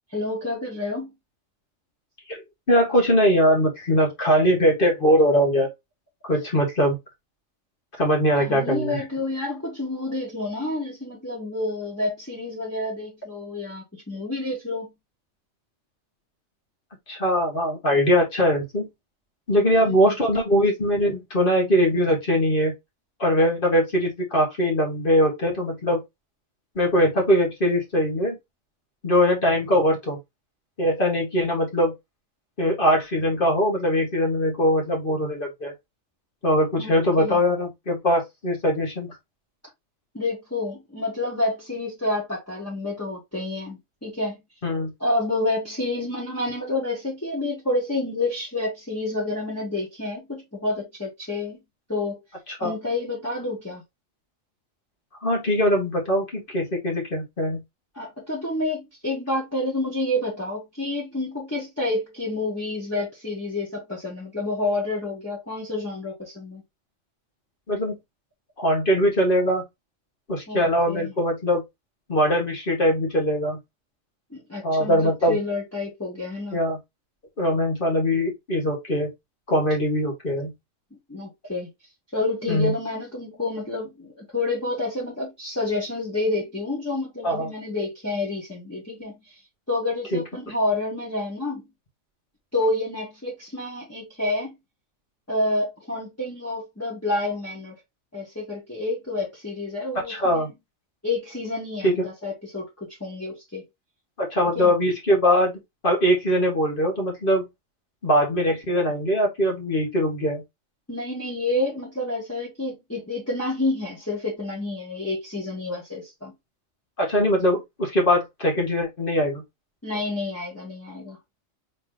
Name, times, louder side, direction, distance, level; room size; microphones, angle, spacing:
voice 1, 0.1-1.1 8.4-14.9 19.7-20.0 36.8-37.4 40.1-44.4 45.0-51.6 51.9-52.2 52.6-53.8 57.9-66.6 70.5-70.6 70.9-71.1 74.3-76.6 81.1-81.7 82.1-89.4 89.7-91.6 92.5-94.5 95.3-97.7 98.1-100.5 101.0-103.6 104.5-104.7 110.9-116.3 119.8-121.2, left 2 dB, 10° left, 1.4 m, -29 dB
voice 2, 2.3-5.7 6.2-7.0 8.0-9.0 17.1-18.9 19.5-22.7 23.2-26.0 26.8-28.4 29.0-30.2 30.8-31.9 32.6-35.7 36.4-39.1 44.6-44.9 52.5-52.8 55.2-57.6 67.7-68.0 68.6-69.6 70.3-71.6 72.1-73.6 74.6-75.4 76.5-76.8 77.4-79.1 79.5-80.5 82.5-82.7 87.2-87.5 90.1-90.5 100.1-100.5 101.8-102.1 104.2-107.5 108.0-110.4 117.0-119.4, equal, 40° left, 1.8 m, -21 dB
3.8 x 3.7 x 3.1 m
omnidirectional pair, 1.4 m